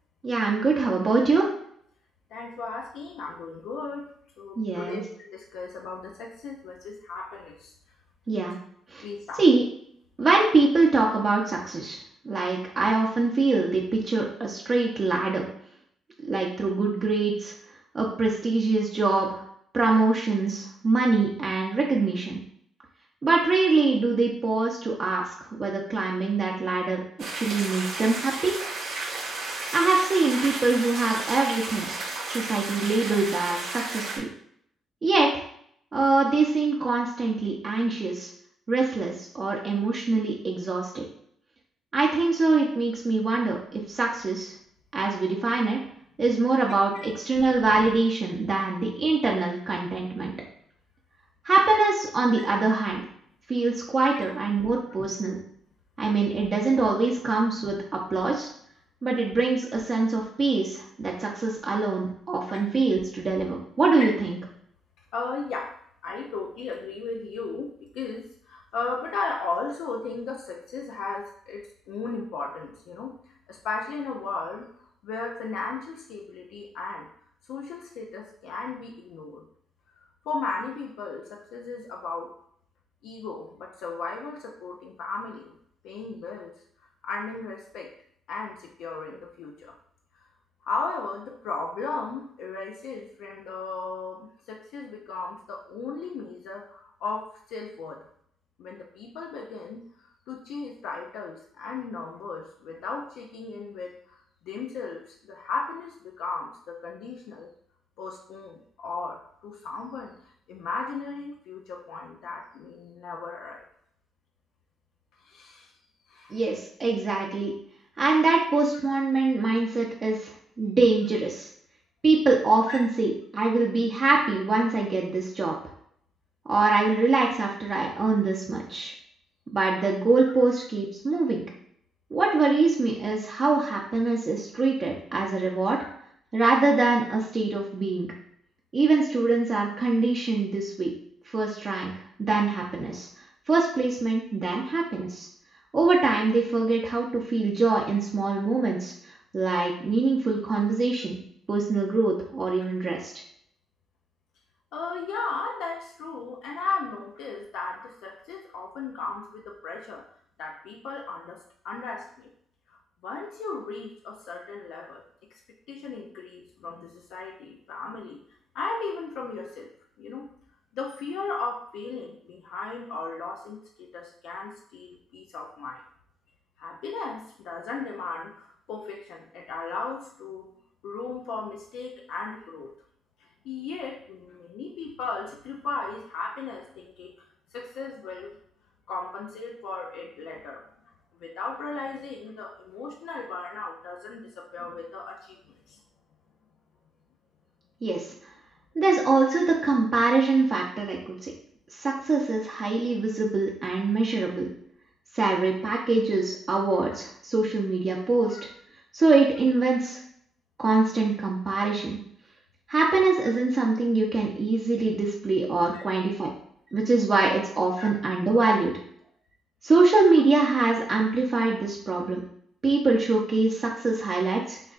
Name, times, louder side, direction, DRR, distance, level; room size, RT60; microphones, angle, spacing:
voice 1, 0.2-1.5 4.6-5.0 8.3-8.5 8.9-9.0 9.4-9.6 10.2-12.0 12.2-15.4 16.2-17.5 17.9-19.4 19.7-22.4 23.2-27.0 27.3-28.6 29.7-31.9 32.3-34.3 35.0-35.4 35.9-38.3 38.7-41.1 41.9-44.5 44.9-45.8 46.2-50.3 51.4-53.0 53.5-55.4 56.0-57.8 58.1-58.5 59.0-64.4 116.3-117.5 118.0-121.5 122.0-125.5 126.5-128.9 129.5-131.4 132.1-135.8 136.3-138.1 138.7-140.9 141.3-141.9 142.2-143.1 143.5-145.3 145.7-151.2 151.5-153.1 197.8-198.0 198.8-201.3 201.7-204.5 205.1-208.4 208.9-210.0 210.6-212.0 212.7-216.3 216.7-218.7 219.6-222.2 222.6-224.6, right 3 dB, 40° right, -1 dB, 0.6 m, -24 dB
voice 2, 2.3-4.1 4.4-7.7 9.0-9.4 46.9-47.1 62.5-62.6 65.1-65.7 66.0-73.1 73.5-74.7 75.0-77.1 77.4-79.4 80.0-82.3 83.0-85.5 85.8-86.5 87.0-87.9 88.3-89.7 90.6-98.1 98.6-99.8 100.3-104.2 104.4-107.5 108.0-113.6 115.2-115.7 116.1-116.4 122.7-122.8 135.8-135.9 154.7-160.0 160.4-161.4 161.6-162.3 162.7-165.0 165.3-165.4 165.7-168.2 168.5-169.7 170.0-170.3 170.7-175.8 176.6-180.5 180.8-182.7 183.4-187.2 187.5-188.4 188.9-190.7 191.2-195.4 195.7-195.8 199.3-199.4 208.3-208.4 215.7-215.8 217.8-217.9, left 4 dB, 85° left, 1 dB, 0.5 m, -36 dB
sound 1, 27.2-34.2, right 3 dB, 85° right, 1.6 m, -33 dB
6.3 x 2.2 x 2.5 m, 0.65 s
cardioid pair, 90°, 0 cm